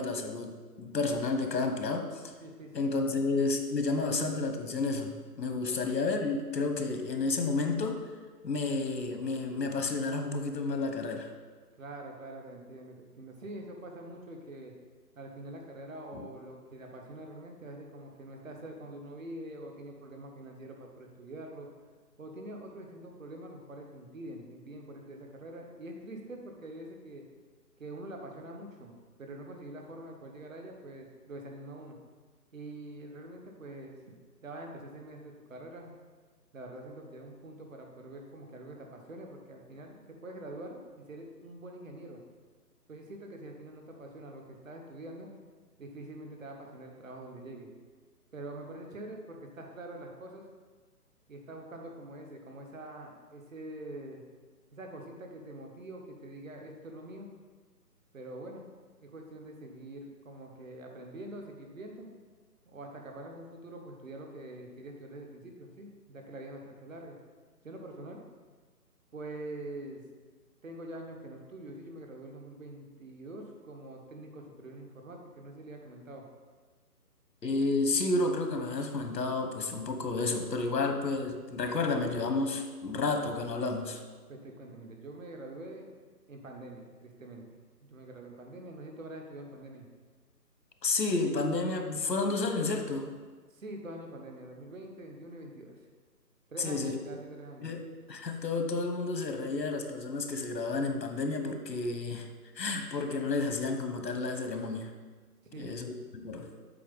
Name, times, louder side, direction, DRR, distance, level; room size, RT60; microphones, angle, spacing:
voice 1, 0.0-2.3 2.7-8.1 8.4-11.3 16.1-16.2 77.4-84.0 90.8-93.1 96.6-97.0 97.6-97.8 98.1-102.3 102.5-104.9 105.6-105.9 106.1-106.5, left 3 dB, 90° left, 5 dB, 1.3 m, -31 dB
voice 2, 2.4-3.2 5.6-6.0 11.8-14.7 15.2-21.7 22.2-27.2 27.8-28.9 29.2-32.0 32.5-34.0 34.4-36.0 36.5-42.2 42.9-45.3 45.8-47.7 48.3-50.4 51.3-54.2 54.7-57.3 58.1-58.6 59.0-62.1 62.6-67.2 67.6-68.2 69.1-70.0 70.6-76.2 84.3-85.9 86.3-87.6 87.9-89.9 93.5-95.8 96.5-97.7 105.5-106.0, right 1 dB, 55° right, 2 dB, 1.2 m, -45 dB
7.6 x 4.1 x 5.4 m, 1.4 s
hypercardioid pair, 175°, 49 cm